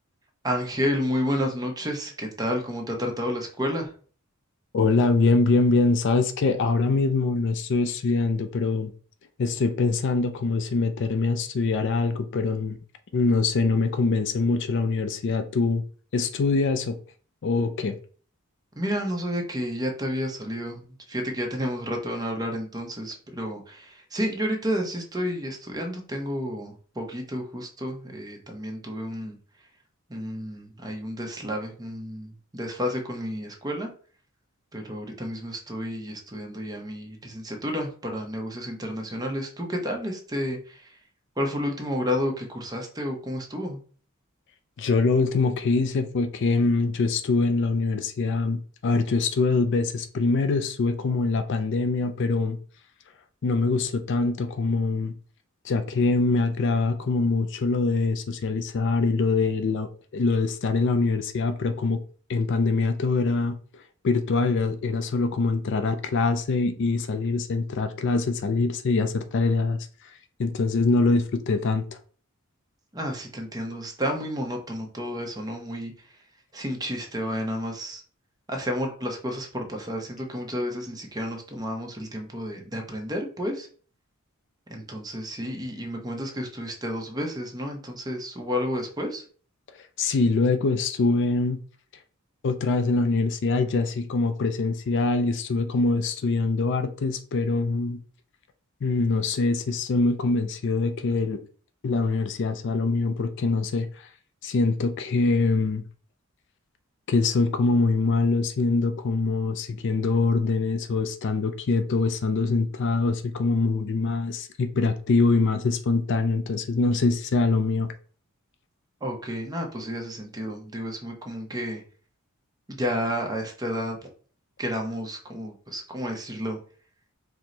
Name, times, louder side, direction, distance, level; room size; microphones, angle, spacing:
voice 1, 0.4-3.9 18.7-29.4 30.1-33.9 34.7-41.0 41.4-43.8 72.9-76.1 76.5-78.0 78.5-83.7 84.7-89.2 119.0-121.8 122.7-124.1 124.6-126.6, equal, 20° right, 0.8 m, -31 dB
voice 2, 4.7-8.9 9.4-12.8 13.1-15.8 16.1-17.0 17.4-18.0 44.8-52.6 53.4-55.1 55.6-62.0 62.3-69.8 70.4-71.9 90.0-91.6 92.4-98.0 98.8-101.4 101.8-104.1 104.4-105.8 107.1-117.9, left 3 dB, 55° left, 0.4 m, -24 dB
4.5 x 2.1 x 3.8 m
head